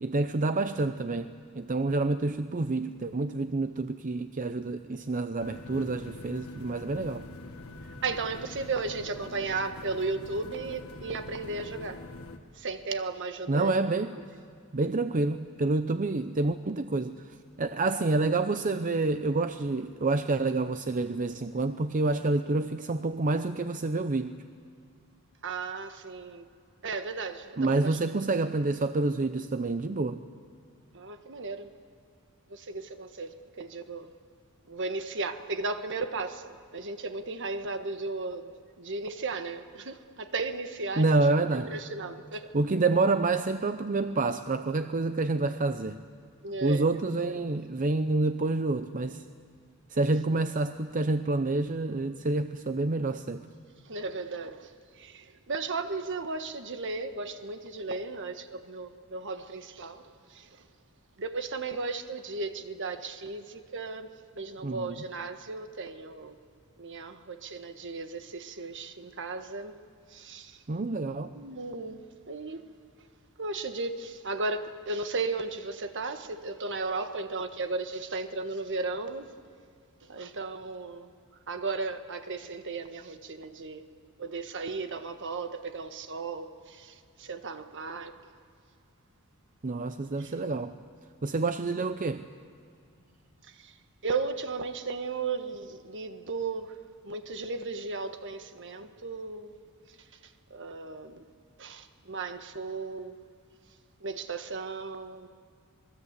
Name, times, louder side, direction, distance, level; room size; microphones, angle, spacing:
voice 1, 0.0-7.3 13.5-14.2 14.7-24.3 27.6-30.2 41.0-41.7 42.5-46.0 46.6-49.2 49.9-53.5 64.6-65.0 70.7-71.3 89.6-90.8 91.2-92.3, right 3 dB, 35° right, 0.6 m, -28 dB
sound 1, 5.4-12.4, left 2 dB, 85° left, 1.7 m, -44 dB
voice 2, 8.0-12.0 12.5-13.7 25.4-26.5 26.8-28.0 30.9-31.7 32.5-34.1 34.7-41.2 41.5-42.5 46.4-46.9 47.2-47.4 53.8-60.7 61.2-66.4 66.8-69.8 70.1-70.6 71.3-72.6 73.4-79.3 80.0-81.1 81.5-83.9 84.2-88.2 90.2-90.3 93.4-93.8 94.0-96.8 97.0-99.5 99.9-101.2 101.6-103.1 104.0-105.3, right 3 dB, 60° right, 1.5 m, -35 dB
27.0 x 21.0 x 8.2 m
head